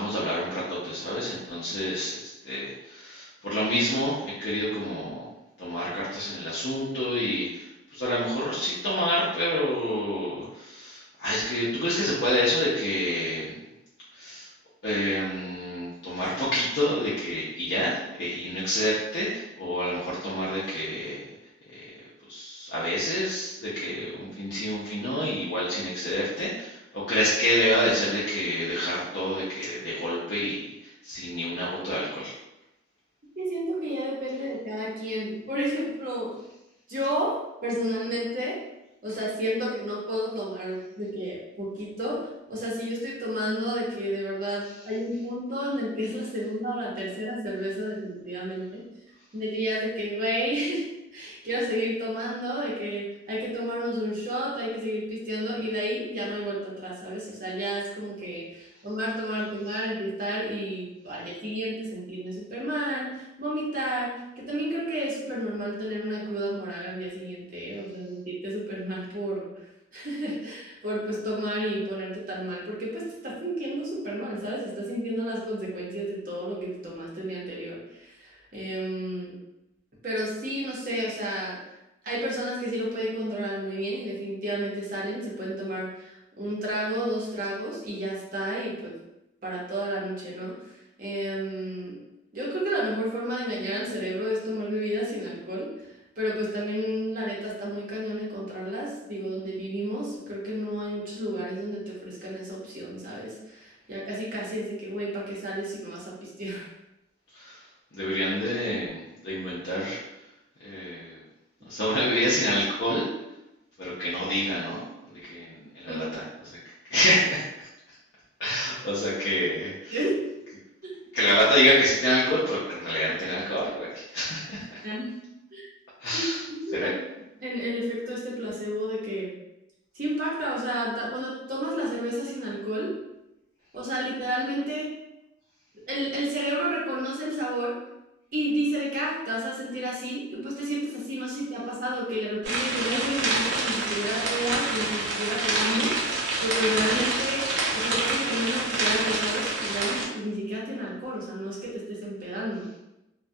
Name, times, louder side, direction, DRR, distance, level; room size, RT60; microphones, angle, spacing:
voice 1, 0.0-5.3 5.6-13.6 14.1-14.5 14.8-21.3 22.3-32.3 107.3-107.6 107.9-110.0 110.6-111.2 111.6-113.1 113.8-114.8 115.1-116.6 116.9-118.0 118.4-120.0 121.1-124.8 126.0-126.4 126.7-126.9, equal, 70° left, -8 dB, 0.5 m, -27 dB
voice 2, 33.4-36.4 36.9-38.6 39.0-48.8 49.3-69.5 69.9-79.4 80.0-81.8 82.0-88.9 89.4-90.7 91.0-92.0 92.3-106.7 115.9-116.0 119.9-120.4 120.8-120.9 124.8-125.1 125.5-125.7 126.1-126.9 127.4-129.3 129.9-132.9 133.7-134.9 135.9-137.8 138.3-146.0 146.4-147.5 147.7-152.7, equal, 50° right, -5 dB, 0.7 m, -31 dB
sound 1, 142.4-150.0, right 2 dB, 85° right, 0.5 m, -27 dB
2.2 x 2.1 x 2.6 m, 0.89 s
head